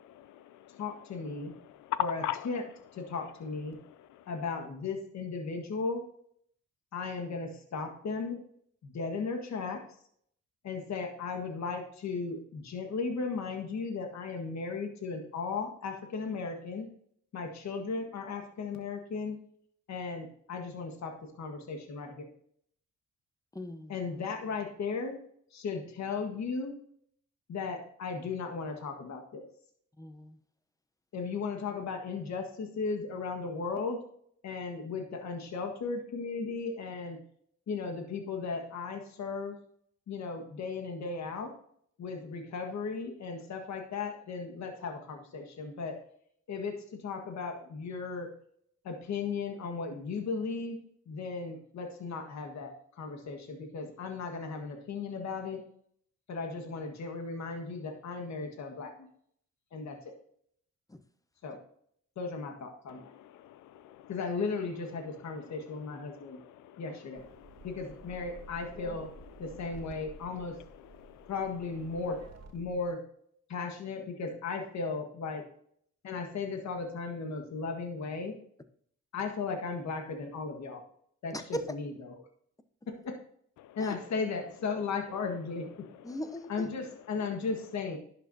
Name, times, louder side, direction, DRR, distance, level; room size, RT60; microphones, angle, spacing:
voice 1, 0.2-0.8 1.9-2.5 62.9-64.1 66.2-66.8 67.4-67.7 71.0-71.3 83.6-83.8, left 12 dB, 85° left, 15 dB, 0.5 m, -39 dB
voice 2, 0.8-1.5 2.0-2.6 2.9-3.8 4.3-6.0 6.9-8.4 8.8-9.9 10.6-16.9 17.3-19.4 19.9-22.3 23.9-25.2 25.5-26.8 27.5-29.5 31.1-34.0 34.4-37.2 37.7-39.6 40.1-41.5 42.0-46.0 46.5-48.3 48.8-50.8 51.1-55.6 56.3-59.1 59.7-60.1 61.4-61.6 62.2-63.1 64.1-66.4 66.8-67.3 67.6-69.1 69.4-70.6 71.3-72.2 72.5-73.0 73.5-75.5 76.0-78.4 79.1-80.8 81.2-81.9 82.9-83.2 83.8-85.9 86.5-88.0, left 4 dB, 65° left, 4 dB, 1.6 m, -36 dB
voice 3, 23.5-23.9 30.0-30.4 60.9-61.0 81.3-81.6 83.8-83.9 86.0-86.7, left 1 dB, 10° left, 10 dB, 0.9 m, -39 dB
sound 1, 67.1-72.9, right 3 dB, 60° right, 2.0 m, -52 dB
11.0 x 6.8 x 2.8 m, 0.65 s
cardioid pair, 80°, 29 cm